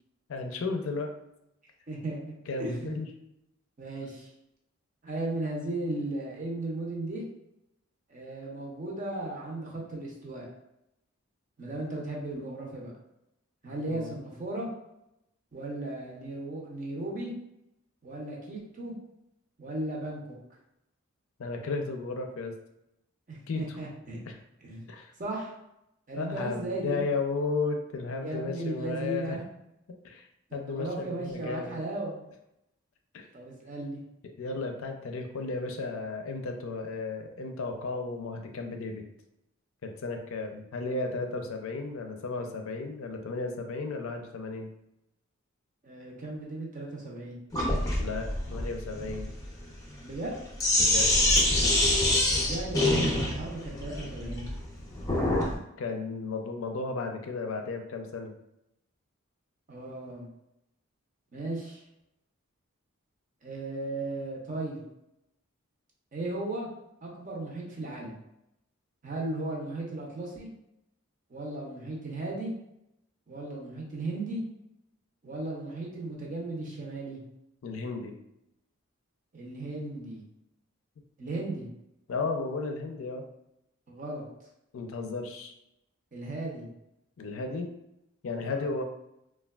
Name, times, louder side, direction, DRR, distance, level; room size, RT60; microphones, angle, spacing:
voice 1, 0.3-1.1 2.5-3.1 13.9-14.2 21.4-22.5 23.5-23.8 24.3-24.4 24.9-25.1 26.2-29.4 30.0-31.8 33.1-33.3 34.4-39.0 39.8-44.7 48.0-49.3 50.8-51.1 55.8-58.3 77.6-78.1 82.1-83.3 84.7-85.5 87.2-87.7 88.2-88.8, left 3 dB, 70° left, 4 dB, 0.4 m, -34 dB
voice 2, 1.9-3.0 3.8-4.3 5.0-7.2 8.1-10.4 11.6-12.9 13.6-14.7 15.5-17.3 18.0-18.9 19.6-20.4 23.3-24.2 24.6-24.8 25.2-25.5 26.1-27.0 28.2-29.4 30.5-32.2 33.3-34.0 45.8-47.4 50.0-50.3 52.3-54.5 59.7-60.3 61.3-61.8 63.4-64.8 66.1-66.7 67.0-68.1 69.0-70.5 71.3-72.5 73.3-74.4 75.2-77.2 79.3-80.2 81.2-81.7 83.9-84.2 86.1-86.7 88.5-88.7, right 2 dB, 40° right, -3 dB, 0.7 m, -36 dB
Sink (filling or washing), 47.5-55.5, left 1 dB, 15° left, 0.5 m, -26 dB
3.2 x 2.3 x 2.2 m, 0.83 s
head